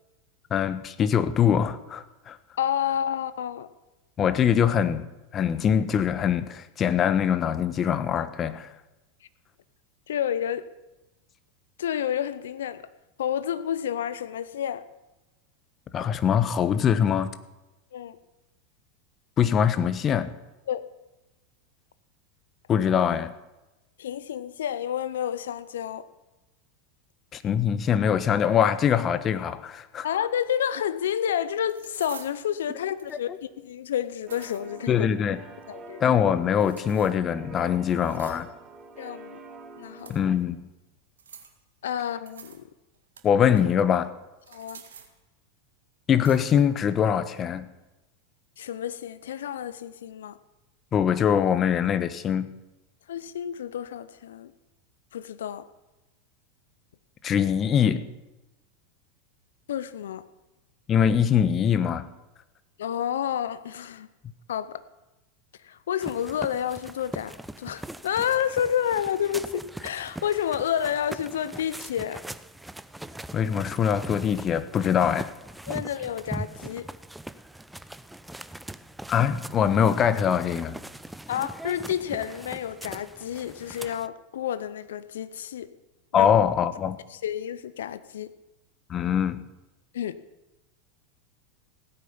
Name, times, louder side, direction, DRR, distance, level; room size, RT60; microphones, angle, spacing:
voice 1, 0.5-2.4 4.2-5.0 5.3-8.7 15.9-17.3 19.4-20.3 22.7-23.3 27.3-30.1 33.1-33.4 34.9-35.4 36.0-38.5 40.1-40.6 43.2-44.1 46.1-47.7 50.9-52.5 57.2-58.0 60.9-62.1 73.3-75.3 79.1-80.7 86.1-87.0 88.9-89.4, left 8 dB, 35° left, 13 dB, 1.1 m, -23 dB
voice 2, 2.6-3.7 10.1-10.6 11.8-12.8 13.2-14.8 17.9-18.2 20.7-20.8 24.0-26.1 30.0-35.1 35.7-36.0 39.0-39.4 39.8-40.1 41.8-42.6 44.5-44.8 48.6-50.4 53.1-54.5 55.1-55.6 59.7-60.2 62.8-64.1 64.5-64.8 65.6-72.2 75.7-76.9 81.3-85.7 86.1-86.3 87.1-88.3 89.9-90.2, left 9 dB, 75° left, 15 dB, 0.7 m, -30 dB
sound 1, 31.7-32.4 33.0-33.4 34.0-34.6 36.6-37.3 37.9-38.5 40.0-40.4 41.2-41.6 42.3-42.6 42.9-43.8 44.4-45.2 46.2-46.7, right 7 dB, 80° right, 1.9 m, -48 dB
sound 2, 34.3-40.4, right 3 dB, 25° right, 2.0 m, -45 dB
sound 3, 66.0-84.1, right 1 dB, 5° right, 0.7 m, -41 dB
16.5 x 9.5 x 7.2 m, 1.0 s
hypercardioid pair, 90°, 0 cm